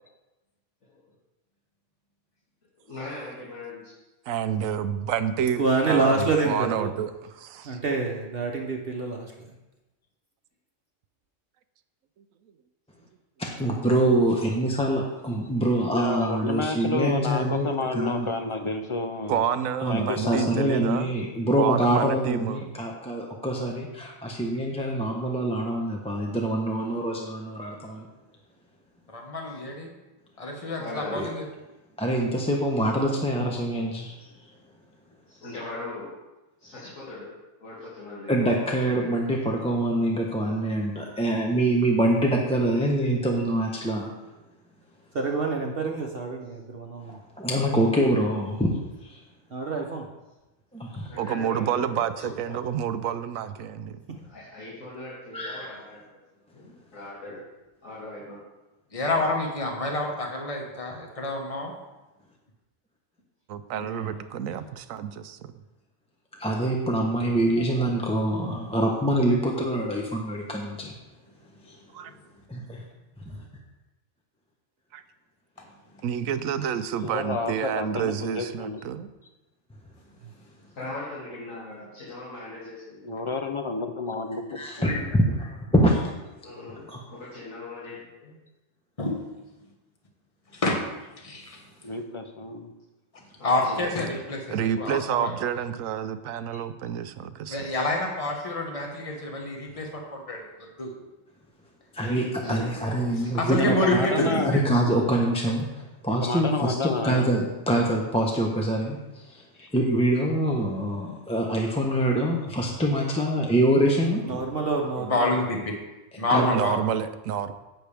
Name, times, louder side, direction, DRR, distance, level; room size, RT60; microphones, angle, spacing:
voice 1, 2.8-3.9 30.7-31.3 35.3-36.2 36.6-38.3 38.6-39.1 51.1-52.1 54.2-57.4 57.8-58.4 58.9-59.3 71.6-72.1 80.7-83.0 86.4-88.4 93.4-94.2 102.0-103.7 104.1-104.4, left 2 dB, 90° left, -8 dB, 2.9 m, -40 dB
voice 2, 4.3-7.8 19.3-21.2 21.6-22.7 51.2-54.0 63.5-65.5 71.9-72.1 74.9-75.0 76.0-79.1 80.2-80.3 94.5-97.6 116.5-117.5, right 9 dB, 90° right, 11 dB, 1.0 m, -29 dB
voice 3, 5.6-6.9 7.6-9.3 45.1-47.2 49.5-50.1 114.3-115.3 116.4-116.7, right 3 dB, 50° right, 1 dB, 1.0 m, -27 dB
voice 4, 13.4-18.3 19.8-28.1 31.2-31.3 32.0-34.1 38.3-44.1 47.1-49.2 50.7-51.1 55.3-55.7 66.4-70.9 71.7-71.8 72.5-72.6 84.5-86.1 86.9-87.0 101.9-109.4 109.7-114.4 116.3-116.4, right 1 dB, 5° left, -1 dB, 0.8 m, -25 dB
voice 5, 15.9-19.4 19.9-20.5 77.0-78.8 83.0-85.1 91.8-92.7 93.6-93.8 96.5-96.6 102.4-102.7 103.6-104.5 106.2-107.3 109.6-109.7, left 3 dB, 55° left, 6 dB, 0.3 m, -30 dB
voice 6, 29.1-29.9 30.4-31.5 52.5-52.6 58.9-61.7 63.7-64.1 89.0-89.2 90.5-90.8 91.2-91.6 93.4-95.3 97.5-101.0 103.3-104.6 105.5-105.6 115.0-115.7 116.2-116.8, left 2 dB, 25° left, 1 dB, 1.4 m, -28 dB
10.5 x 8.4 x 3.4 m, 1.1 s
omnidirectional pair, 1.3 m